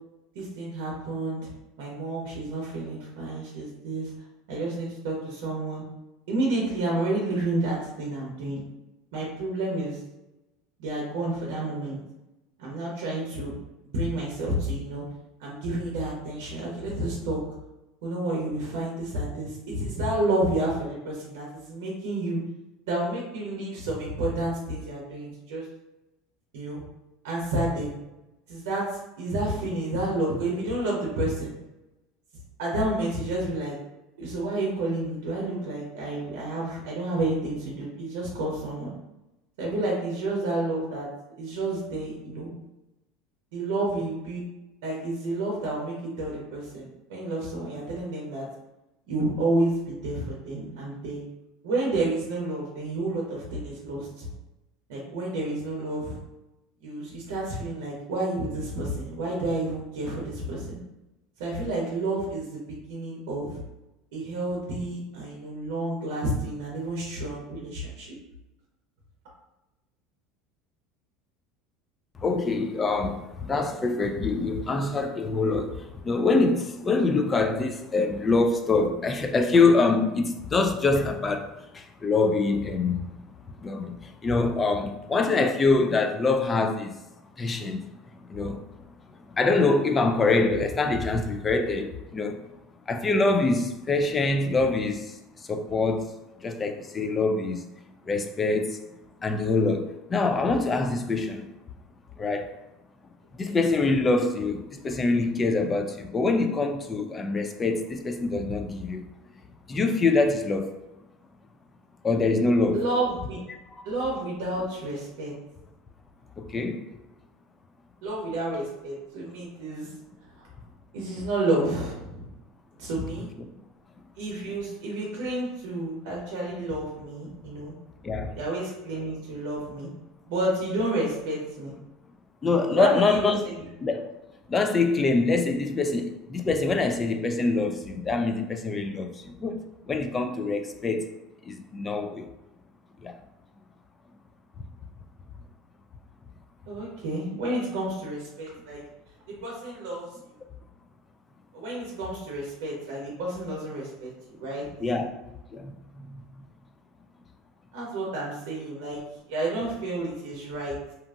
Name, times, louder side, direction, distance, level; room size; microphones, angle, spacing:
voice 1, 0.3-1.5 1.8-4.1 4.5-5.8 6.3-8.6 9.1-10.0 10.8-12.0 12.6-13.6 13.9-15.0 15.4-17.4 18.0-22.4 22.9-25.7 26.5-26.8 27.2-27.9 28.5-31.5 32.6-33.8 34.2-38.9 39.6-41.1 41.4-42.5 43.5-44.4 44.8-48.5 49.1-51.2 51.6-54.3 54.9-56.2 56.8-60.8 61.4-63.6 64.1-68.1 112.7-113.4 113.8-115.3 118.0-119.9 120.4-120.5 120.9-122.3 122.8-123.3 124.2-127.7 128.3-129.9 130.3-131.7 132.8-133.7 146.7-148.8 149.3-150.1 151.5-154.7 157.7-159.0 159.3-160.8, right 2 dB, 85° right, 0.7 m, -30 dB
voice 2, 72.1-83.1 83.6-87.0 87.4-88.7 89.2-92.5 92.9-97.6 98.0-98.8 99.2-101.5 102.2-102.6 103.3-109.1 109.7-110.8 112.0-112.8 116.4-116.9 123.4-123.5 128.0-128.4 132.4-133.4 133.8-134.1 134.5-141.1 141.4-142.3 143.0-143.1 154.8-155.1 155.5-156.5, left 3 dB, 25° left, 0.3 m, -25 dB
2.8 x 2.5 x 2.3 m
supercardioid pair, 115°, 0 cm